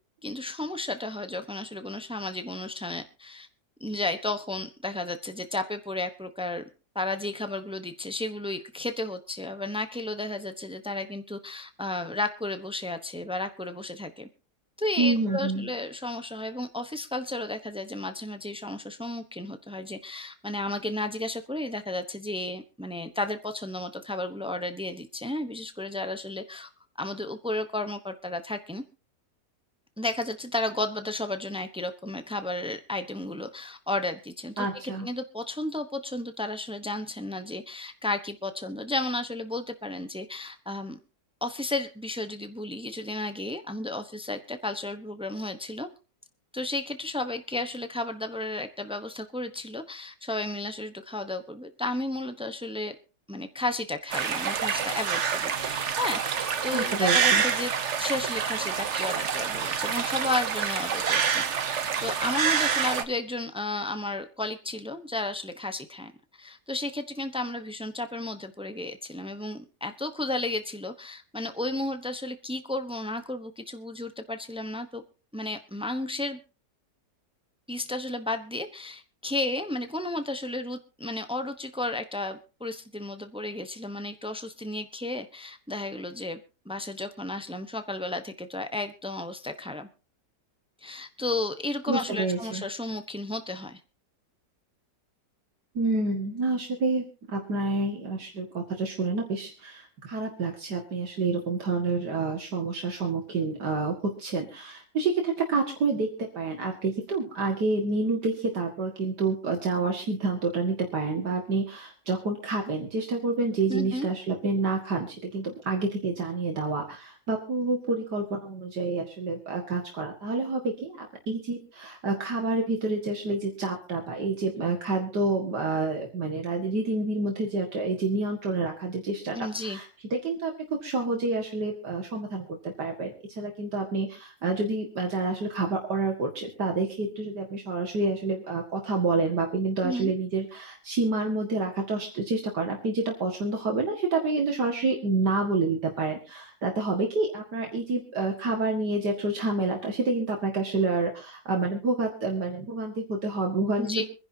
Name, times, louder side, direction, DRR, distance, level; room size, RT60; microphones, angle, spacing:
voice 1, 0.2-3.5 3.8-6.6 6.9-14.3 14.8-26.7 27.0-28.8 30.0-41.0 41.4-45.9 46.5-52.9 53.3-61.4 62.0-66.1 66.4-75.0 75.3-76.4 77.7-86.4 86.6-89.9 90.8-93.8 113.7-114.1 129.3-129.8 139.8-140.1 153.8-154.1, left 2 dB, 5° right, 9 dB, 0.6 m, -33 dB
voice 2, 15.0-15.7 34.6-35.1 56.7-57.4 91.9-92.6 95.7-129.9 130.1-154.0, right 3 dB, 70° right, 1 dB, 2.5 m, -28 dB
sound 1, 54.1-63.0, right 7 dB, 50° right, 1.1 m, -27 dB
26.0 x 10.5 x 2.8 m, 0.34 s
omnidirectional pair, 1.8 m